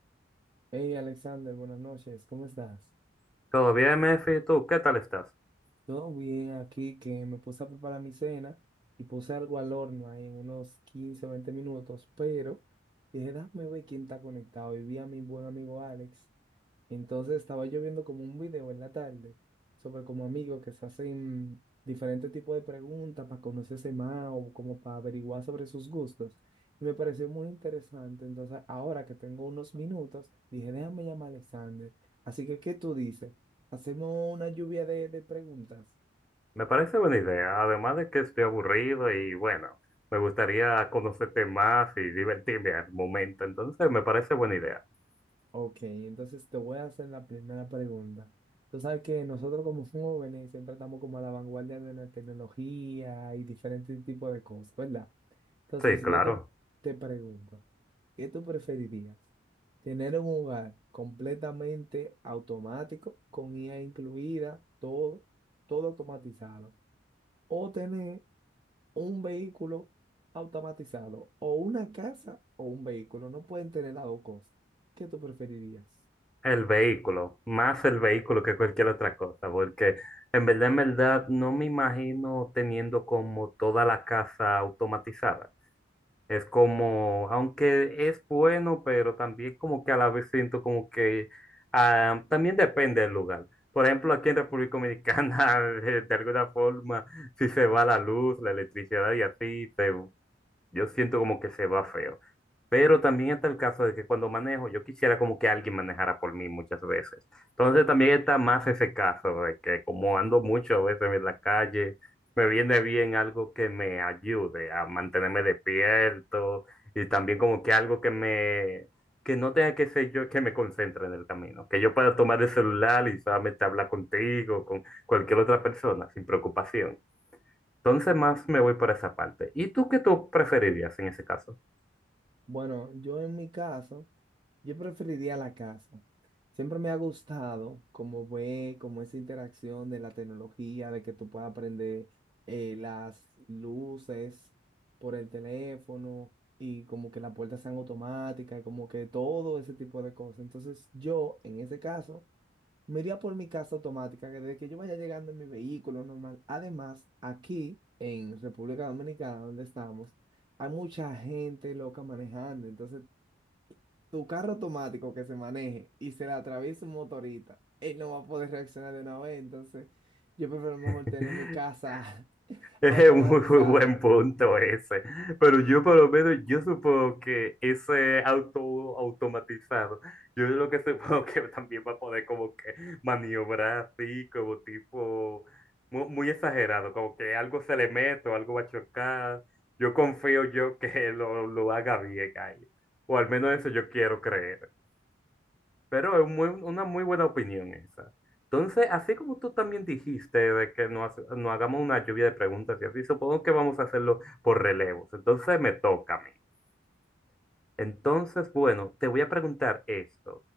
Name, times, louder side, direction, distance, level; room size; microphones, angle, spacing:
voice 1, 0.7-2.8 5.9-8.6 9.0-12.6 13.1-16.2 16.9-19.3 19.8-21.6 21.9-26.3 26.8-30.3 30.5-31.9 32.3-33.3 33.7-35.8 45.5-48.3 48.7-55.1 55.7-56.4 56.8-57.6 58.2-59.2 59.8-65.2 65.7-66.7 67.5-68.2 69.0-69.9 70.3-74.4 75.0-75.8 132.5-134.0 134.6-136.0 136.6-142.1 142.5-143.2 143.5-144.4 145.0-146.3 146.6-152.2 152.9-160.1 160.6-163.1 164.1-167.6 167.8-169.9 170.4-173.9, right 3 dB, 25° right, 0.4 m, -37 dB
voice 2, 3.5-5.3 36.6-39.7 40.1-44.8 55.8-56.4 76.4-85.5 86.3-91.4 91.7-93.4 93.8-100.1 100.7-102.2 102.7-107.1 107.6-111.9 112.4-116.6 117.0-118.9 119.3-126.9 127.8-131.4 171.2-171.6 172.8-185.4 185.9-189.4 189.8-192.6 193.1-194.6 195.9-198.1 198.5-206.3 207.8-210.4, equal, 5° left, 0.7 m, -26 dB
5.3 x 2.5 x 3.5 m
head